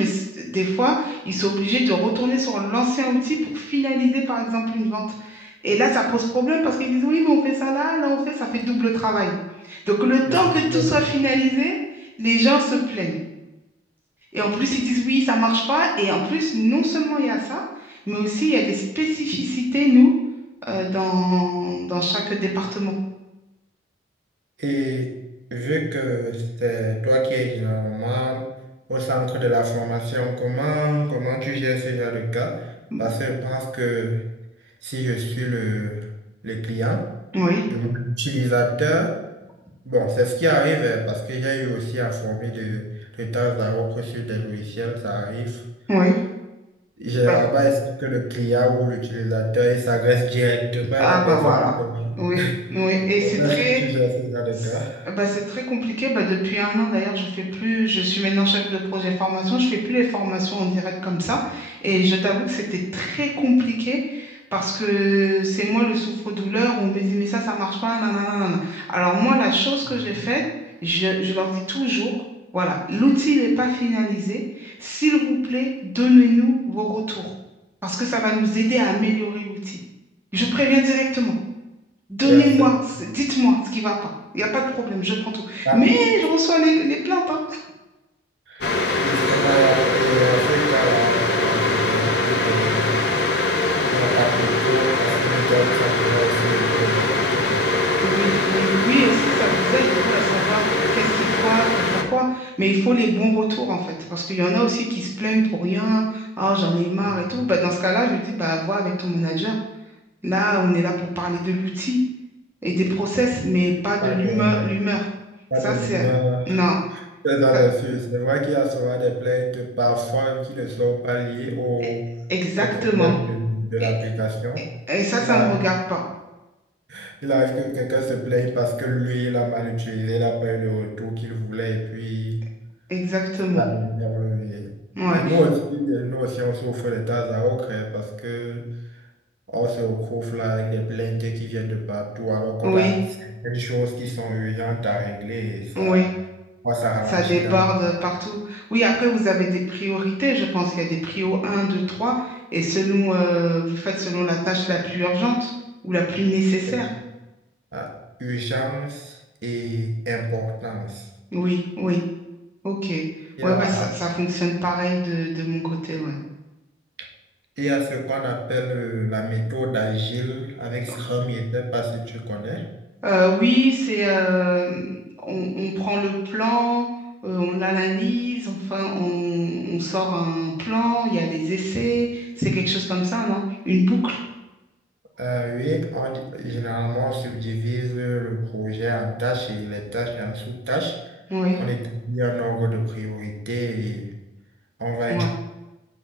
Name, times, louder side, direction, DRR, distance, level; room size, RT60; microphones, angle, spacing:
voice 1, 0.0-9.4 9.6-13.2 14.3-20.1 20.7-22.9 32.9-33.0 37.3-37.6 45.9-46.1 47.3-47.4 51.0-51.7 52.1-52.4 52.7-53.8 55.0-70.4 70.8-72.1 72.5-77.3 77.8-79.8 80.3-81.3 82.1-87.6 89.1-89.3 98.0-109.6 110.2-112.0 112.6-115.1 115.6-116.1 116.5-116.7 121.8-121.9 122.3-123.1 124.9-126.0 132.9-133.6 135.0-135.4 142.6-142.9 145.8-146.1 147.1-155.5 155.8-156.9 161.3-162.0 162.6-163.0 163.4-166.2 173.0-176.9 177.2-184.2 191.3-191.6 195.1-195.3, equal, 10° right, -3 dB, 2.1 m, -21 dB
voice 2, 24.6-25.1 25.5-28.4 28.9-32.7 33.0-34.2 34.8-36.0 36.4-37.0 37.7-39.1 39.8-42.9 43.2-45.6 47.0-51.4 51.7-52.5 53.2-55.1 70.1-70.3 82.2-82.5 85.6-85.8 88.5-88.6 89.0-92.9 93.9-97.7 114.0-114.6 115.5-116.6 117.2-122.0 122.6-122.7 122.9-124.6 125.2-125.6 126.9-132.4 133.5-134.7 135.1-138.6 139.5-142.9 143.4-146.0 146.6-147.6 156.7-156.8 157.7-157.9 158.2-159.2 159.4-161.0 163.4-163.9 167.6-172.7 185.2-190.9 191.6-194.0 194.8-195.3, right 1 dB, 80° right, 2 dB, 1.6 m, -24 dB
sound 1, 88.6-102.0, left 2 dB, 65° left, 1.5 m, -21 dB
9.5 x 4.6 x 7.2 m, 0.97 s
head